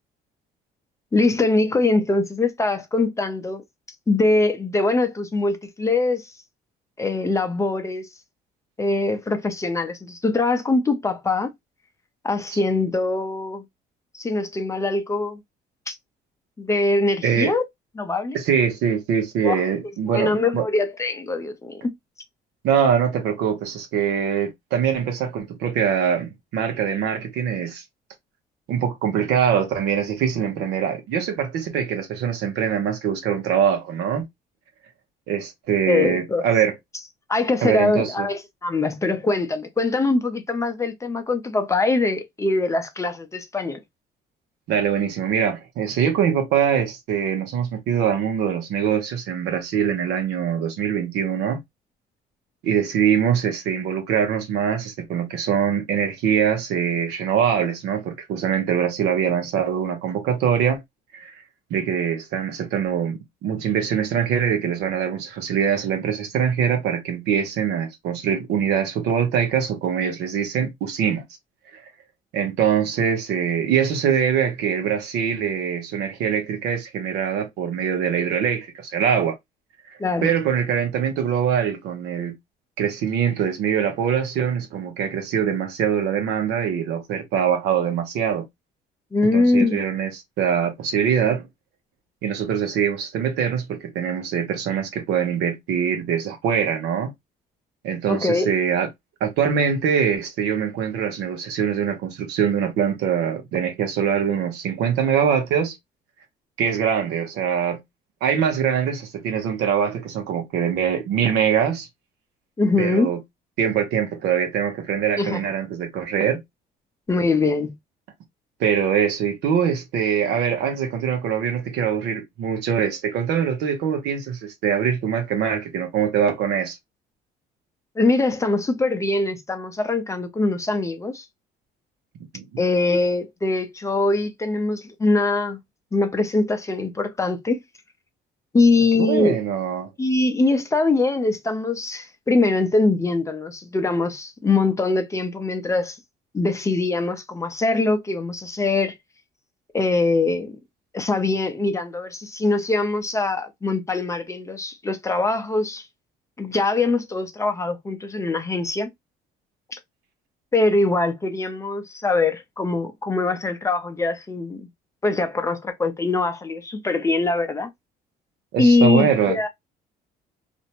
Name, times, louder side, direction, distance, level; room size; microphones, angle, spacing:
voice 1, 1.1-3.6 4.1-6.3 7.0-8.1 8.8-11.5 12.2-13.6 14.1-15.4 15.9-16.0 16.6-17.6 18.0-18.4 19.4-19.6 20.1-21.9 35.9-36.4 37.3-43.8 80.0-80.3 89.1-89.9 98.1-98.5 112.6-113.1 115.2-115.4 117.1-117.7 128.0-131.2 132.6-135.6 135.9-137.6 138.5-139.4 140.0-146.0 146.3-148.9 149.7-150.6 150.9-155.9 156.4-158.9 159.7-159.8 160.5-164.7 165.0-167.7 168.6-169.5, left 3 dB, 15° left, 0.5 m, -22 dB
voice 2, 17.2-17.5 18.3-20.6 22.6-27.8 28.7-34.3 35.3-36.7 37.6-38.3 44.7-51.6 52.6-60.8 61.1-61.3 61.7-71.2 71.7-71.8 72.3-79.4 79.9-82.4 82.8-88.5 89.3-90.1 90.4-91.5 92.2-97.1 97.8-98.9 99.2-105.8 106.6-107.8 108.2-111.9 112.8-113.2 113.6-116.4 118.6-126.8 132.3-132.6 139.0-139.9 168.5-169.4, right 8 dB, 85° right, 0.9 m, -23 dB
2.5 x 2.1 x 2.9 m
cardioid pair, 110°, 17 cm